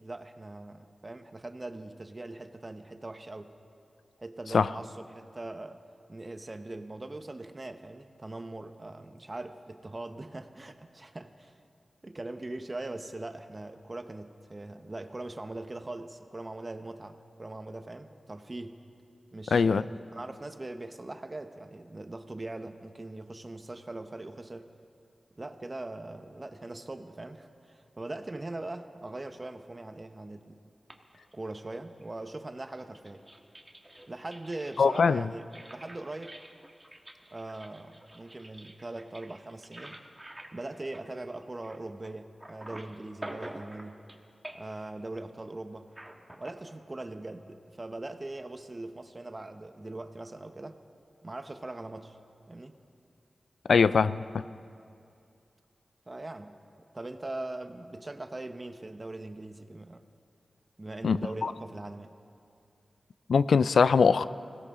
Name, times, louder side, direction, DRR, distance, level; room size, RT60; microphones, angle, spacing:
voice 1, 0.0-3.5 4.2-5.8 6.1-11.5 12.0-18.8 19.3-24.7 25.4-30.6 31.3-33.2 34.1-35.5 35.7-36.3 37.3-40.0 40.5-44.0 44.5-45.9 46.4-50.8 51.2-52.2 52.5-52.8 56.1-60.0 60.8-62.1, right 2 dB, 35° right, 8 dB, 0.9 m, -41 dB
voice 2, 19.5-19.8 34.8-35.2 53.7-54.2 61.0-61.5 63.3-64.2, left 5 dB, 85° left, 15 dB, 0.3 m, -22 dB
Washing the dishes, 30.9-32.2 32.8-42.1 42.4-44.2 44.4-44.9 45.9-46.5, right 1 dB, 20° right, 1.5 m, -48 dB
21.0 x 16.5 x 3.7 m, 2.5 s
cardioid pair, 40°, 0 cm